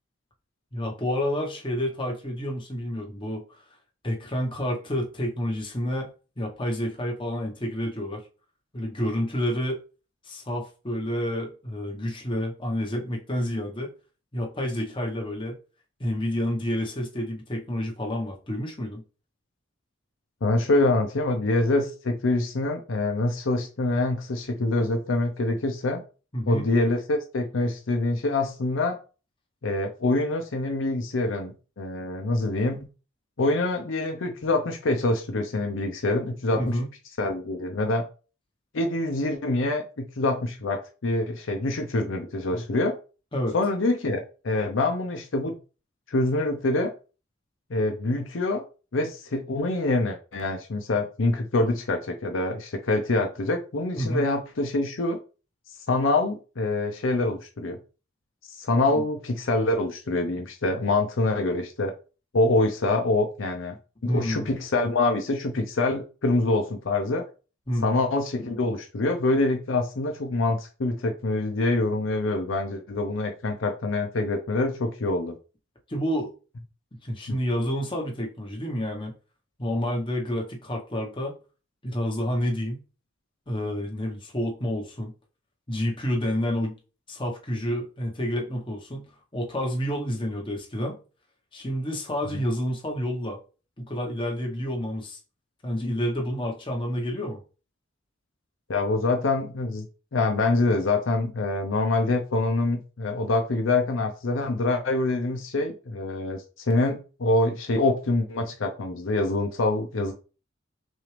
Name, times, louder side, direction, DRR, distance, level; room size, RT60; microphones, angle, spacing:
voice 1, 0.7-3.4 4.0-6.1 6.4-8.2 8.7-9.8 10.2-13.9 14.3-15.6 16.0-19.0 26.3-26.7 36.6-36.9 43.3-43.5 54.0-54.2 58.9-59.0 64.0-64.5 67.7-67.9 75.9-76.3 77.0-79.1 79.6-81.4 81.8-82.8 83.5-85.1 85.7-86.7 87.1-91.0 91.5-93.4 93.8-95.2 95.6-97.4, equal, 25° left, 0 dB, 1.2 m, -29 dB
voice 2, 20.4-26.0 26.5-29.0 29.6-32.8 33.4-36.8 37.2-38.0 38.7-43.0 43.5-45.6 46.1-46.9 47.7-48.6 48.9-55.2 55.9-57.8 58.6-61.9 62.3-63.7 64.0-67.2 67.8-75.3 77.3-77.4 92.3-92.4 98.7-99.9 100.1-110.1, left 2 dB, 75° left, 5 dB, 0.7 m, -25 dB
6.1 x 2.5 x 3.3 m, 0.34 s
head